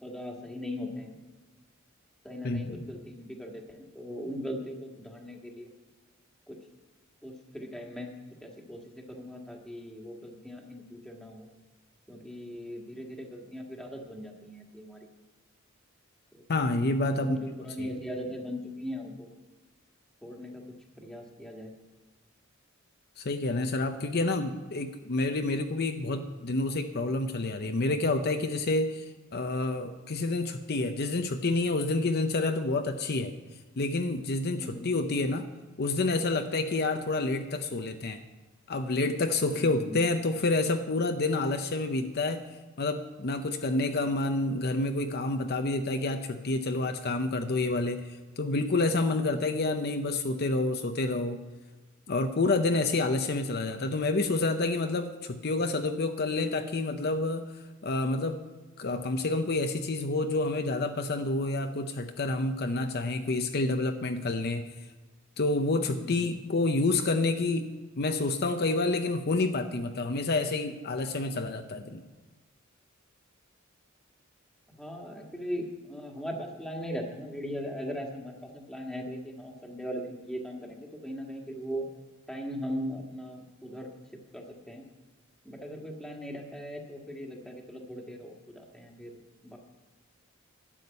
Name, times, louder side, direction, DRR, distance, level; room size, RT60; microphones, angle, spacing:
voice 1, 0.0-1.2 2.2-5.7 6.5-6.6 7.2-8.1 8.4-11.5 12.1-15.0 16.3-16.4 17.0-19.3 20.2-20.6 21.0-21.7 34.6-34.9 39.6-40.0 66.0-66.4 74.8-81.9 82.3-83.9 84.3-84.8 85.4-89.1 89.4-89.6, equal, 5° left, 0 dB, 1.7 m, -39 dB
voice 2, 2.4-2.9 16.5-17.4 17.8-17.9 23.2-29.0 29.3-33.3 33.8-35.5 35.8-38.2 38.7-42.4 42.8-51.4 52.1-57.5 57.8-58.4 58.8-64.7 65.4-72.0, left 2 dB, 50° left, 7 dB, 0.7 m, -28 dB
12.0 x 7.3 x 9.6 m, 1.3 s
head